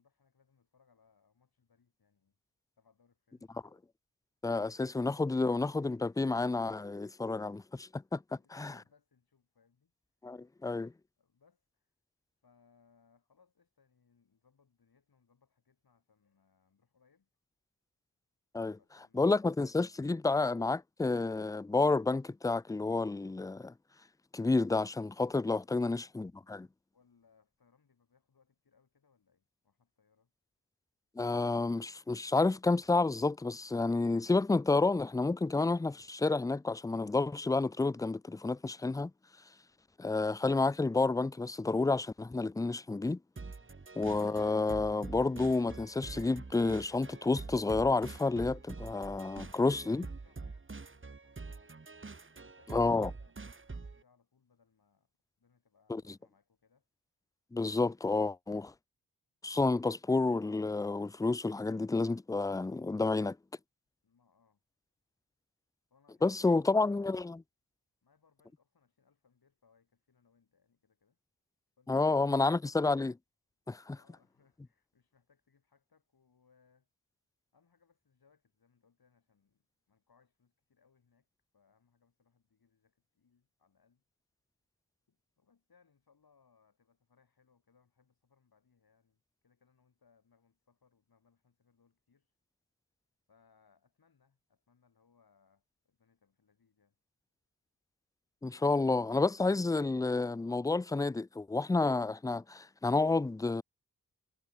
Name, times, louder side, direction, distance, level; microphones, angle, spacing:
voice 1, 0.0-2.3 2.8-3.9 8.3-9.9 11.2-11.9 12.4-17.3 18.8-19.5 26.9-30.3 43.6-43.9 49.4-51.8 52.3-55.1 55.4-56.9 64.0-64.6 65.9-67.1 68.0-71.2 73.9-76.9 77.5-81.3 81.5-84.0 85.1-92.3 93.3-97.0, left 5 dB, 65° left, 5.9 m, -70 dB
voice 2, 4.4-8.2 8.5-8.7 10.2-10.9 18.5-18.8 19.1-23.7 24.3-26.7 31.2-39.1 40.0-43.2 44.0-50.1 52.7-53.1 55.9-56.0 57.5-58.7 59.4-63.4 66.2-67.4 71.9-73.2 73.7-74.0 98.4-103.6, left 3 dB, 10° left, 0.4 m, -30 dB
sound 1, 43.4-54.0, right 4 dB, 30° right, 1.7 m, -46 dB
cardioid pair, 45°, 40 cm